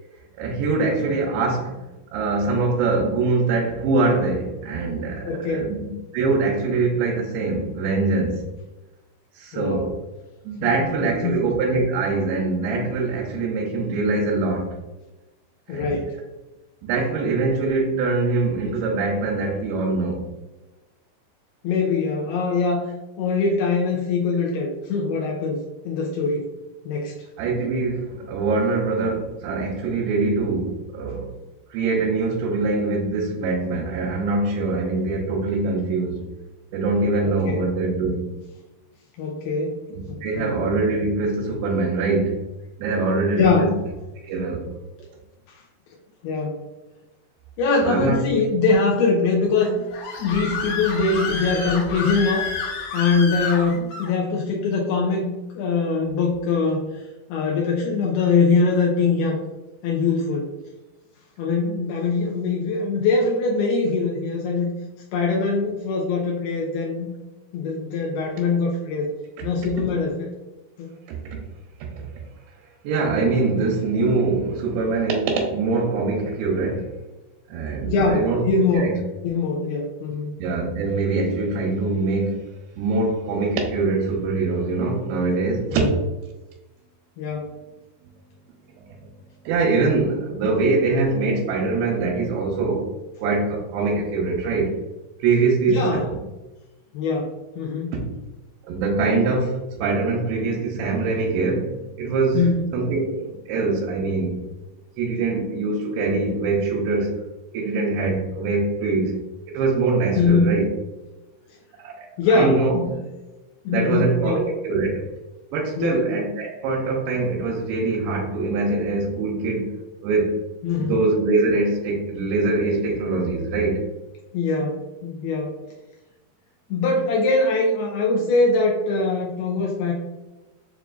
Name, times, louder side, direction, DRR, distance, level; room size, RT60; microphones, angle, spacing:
voice 1, 0.4-1.8 2.1-5.9 6.1-8.4 9.4-10.0 10.4-14.8 15.7-16.0 16.8-20.2 27.4-31.3 31.7-36.2 36.7-38.1 39.9-42.4 42.8-43.7 44.3-44.7 47.8-48.2 71.1-71.4 71.8-72.1 72.8-76.9 77.5-78.4 78.7-79.0 80.4-82.5 82.8-85.8 88.9-89.0 89.4-92.9 93.2-94.8 95.2-96.2 97.9-98.0 98.6-102.4 102.7-104.4 105.0-107.2 107.5-109.2 109.5-110.7 111.8-112.8 113.7-115.1 115.5-119.7 120.0-120.4 120.8-123.8, right 3 dB, 85° right, -1 dB, 2.8 m, -23 dB
voice 2, 5.3-5.7 9.5-9.9 11.0-11.4 15.7-16.1 21.6-22.9 23.2-26.5 26.9-27.2 37.2-37.7 39.2-40.5 43.4-43.8 46.2-46.6 47.6-49.8 50.2-52.5 52.9-55.3 55.6-57.0 57.3-59.4 59.8-60.5 61.4-64.7 65.1-67.1 67.5-69.1 69.4-70.3 70.8-70.9 77.9-78.9 79.2-80.4 85.7-85.9 87.2-87.5 95.7-96.1 96.9-97.9 102.3-102.6 110.2-110.6 112.2-113.0 113.7-114.4 115.8-116.1 120.6-120.9 124.3-125.6 126.7-129.9, left 4 dB, 85° left, -2 dB, 2.1 m, -22 dB
Screaming, 49.6-54.1, left 4 dB, 70° left, 2.2 m, -30 dB
6.9 x 2.4 x 2.4 m, 1.1 s
omnidirectional pair, 4.9 m